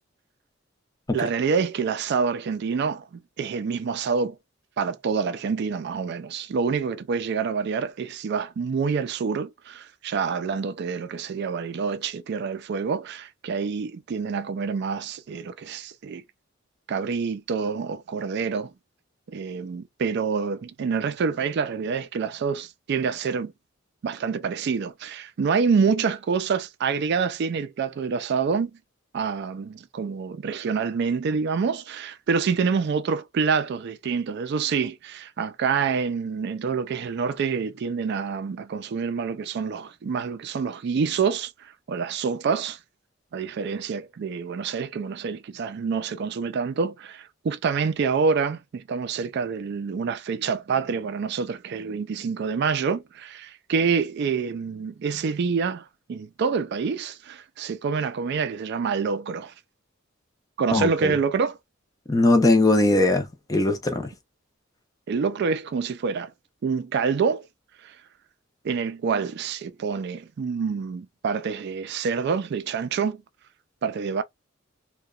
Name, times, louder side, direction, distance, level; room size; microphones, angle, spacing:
voice 1, 1.1-4.4 4.8-16.2 16.9-18.7 19.3-23.5 24.0-28.7 29.1-42.8 43.3-59.5 60.6-61.6 65.1-66.3 66.6-67.5 67.8-67.9 68.6-73.2 73.8-74.2, right 5 dB, 55° right, 0.3 m, -27 dB
voice 2, 60.7-61.2 62.1-64.1, left 2 dB, 20° left, 0.5 m, -20 dB
2.8 x 2.2 x 2.3 m
head